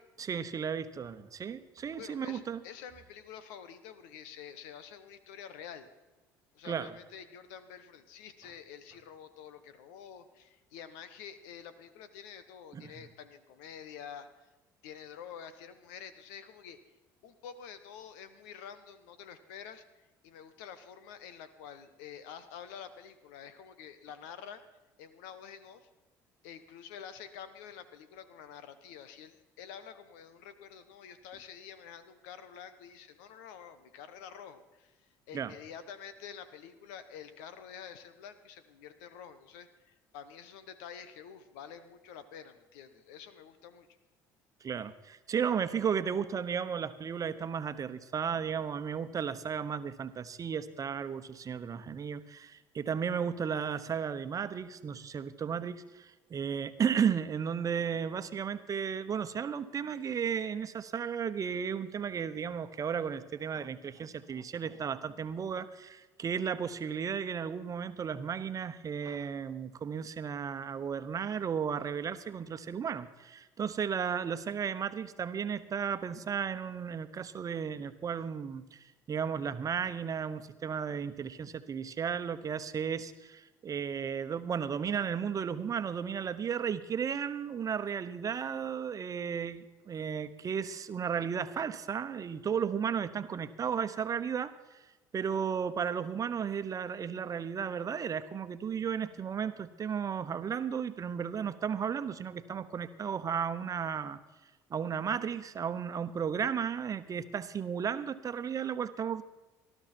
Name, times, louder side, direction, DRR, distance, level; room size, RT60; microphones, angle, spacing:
voice 1, 0.2-2.6 6.6-6.9 12.7-12.9 35.3-35.5 44.6-94.5 95.1-104.2 104.7-109.2, right 7 dB, 40° right, 11 dB, 1.0 m, -34 dB
voice 2, 1.9-5.9 6.5-14.5 14.8-16.8 17.2-24.6 25.0-25.9 26.4-43.9, left 8 dB, 80° left, 12 dB, 1.2 m, -48 dB
19.0 x 12.5 x 4.5 m, 1.1 s
hypercardioid pair, 70°, 9 cm